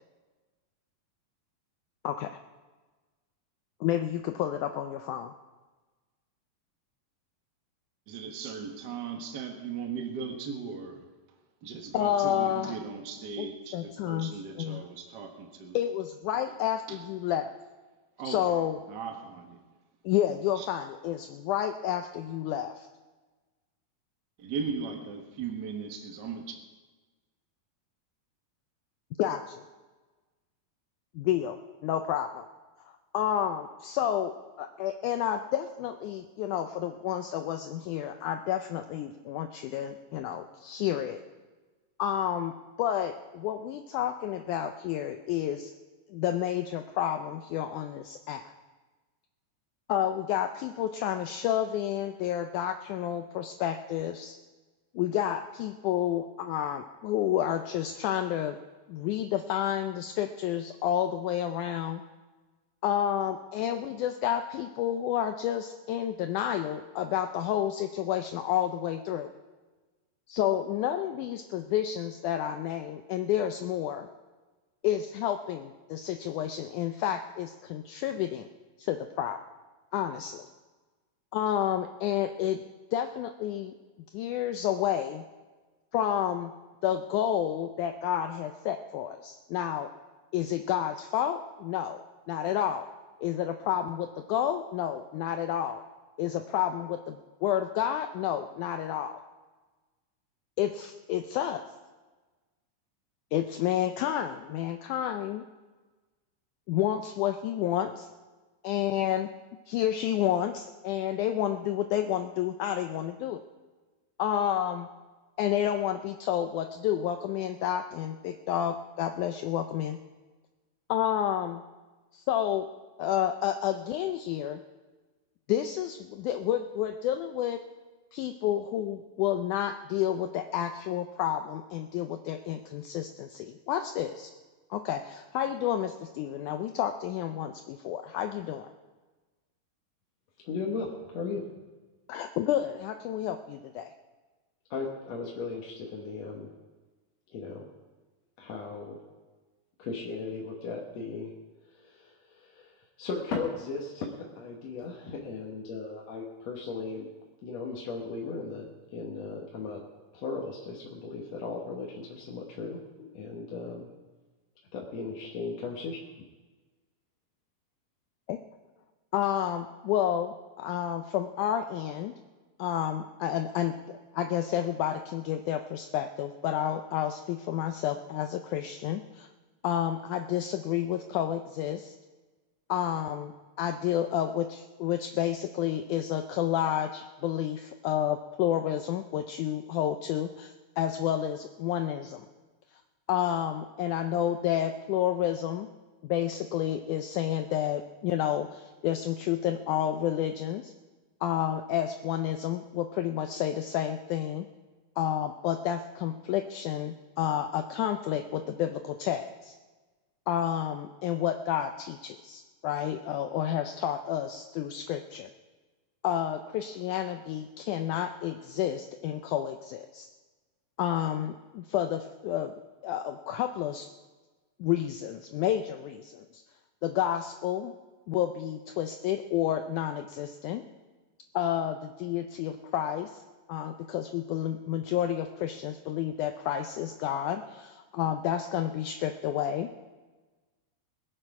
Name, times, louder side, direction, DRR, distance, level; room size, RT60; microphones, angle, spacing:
voice 1, 3.8-5.3 11.9-12.8 13.4-13.5 13.7-14.8 15.7-17.5 18.2-18.8 20.0-22.9 29.2-29.6 31.2-32.5 33.1-41.2 42.0-42.5 42.8-45.7 46.1-48.5 49.9-54.4 54.9-58.6 58.9-62.0 62.8-69.3 70.3-74.1 74.8-78.5 78.8-79.4 79.9-80.5 81.3-82.6 82.9-83.7 84.1-85.2 85.9-86.5 86.8-89.9 90.3-92.0 92.3-92.9 93.2-95.8 96.2-99.2 100.6-101.7 103.3-105.4 106.7-108.1 108.6-109.3 109.7-113.4 114.2-114.9 115.4-120.0 120.9-121.6 122.1-122.7 123.0-124.6 125.5-127.6 128.1-134.3 134.7-138.7 142.1-143.9 168.3-168.4 169.1-172.1 172.6-179.3 179.6-182.0 182.7-192.3 193.1-195.7 196.0-200.7 201.2-204.5 205.0-209.6 210.3-215.3 216.0-220.1 220.8-222.5 222.8-223.9 224.6-226.4 226.8-227.7 228.1-230.6 231.3-233.2 233.5-239.7, left 11 dB, 80° left, 7 dB, 1.9 m, -30 dB
voice 2, 8.1-11.1 11.6-15.8 16.9-17.0 18.2-19.6 20.6-20.7 24.4-26.6, right 5 dB, 50° right, 3 dB, 1.2 m, -38 dB
voice 3, 140.4-141.4 144.7-146.5 147.3-147.6 148.4-149.0 149.8-151.3 151.7-157.1 157.4-158.7 158.9-159.8 160.1-163.9 164.7-166.0, left 4 dB, 60° left, -1 dB, 2.2 m, -37 dB
21.5 x 9.1 x 4.8 m, 1.3 s
omnidirectional pair, 3.9 m